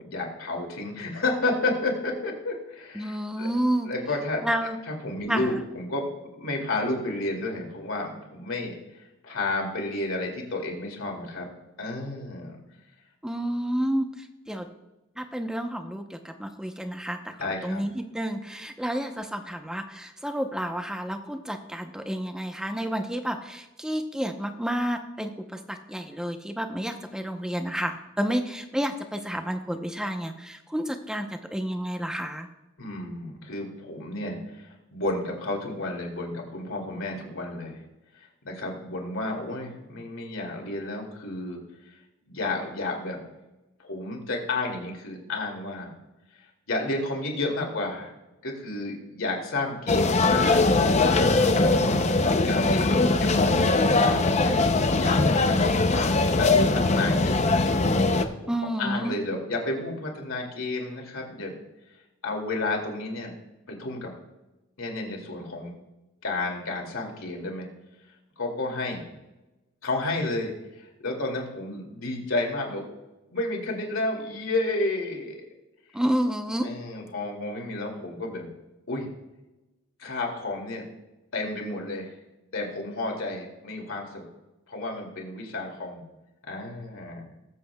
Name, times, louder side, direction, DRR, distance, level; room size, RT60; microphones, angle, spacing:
voice 1, 0.0-3.5 3.9-4.4 4.9-6.1 6.4-11.5 11.8-12.6 17.4-17.8 32.8-37.8 38.1-41.6 42.3-43.2 43.8-45.9 46.3-48.1 48.4-51.9 52.5-57.6 58.4-58.5 58.8-61.6 62.2-63.3 63.7-64.1 64.8-65.7 66.2-67.7 68.4-69.0 69.8-72.8 73.3-75.4 76.6-78.5 78.9-79.1 80.0-80.8 81.3-82.1 82.5-84.2 84.7-86.0 86.5-87.2, left 2 dB, 80° left, 0 dB, 2.5 m, -31 dB
voice 2, 2.9-3.9 4.4-4.8 5.3-5.5 13.2-14.7 15.2-32.5 58.5-59.1 75.9-76.7, equal, 5° right, 5 dB, 0.8 m, -30 dB
sound 1, 49.9-58.2, left 3 dB, 35° left, 0.6 m, -21 dB
20.5 x 7.7 x 2.3 m, 1.0 s
head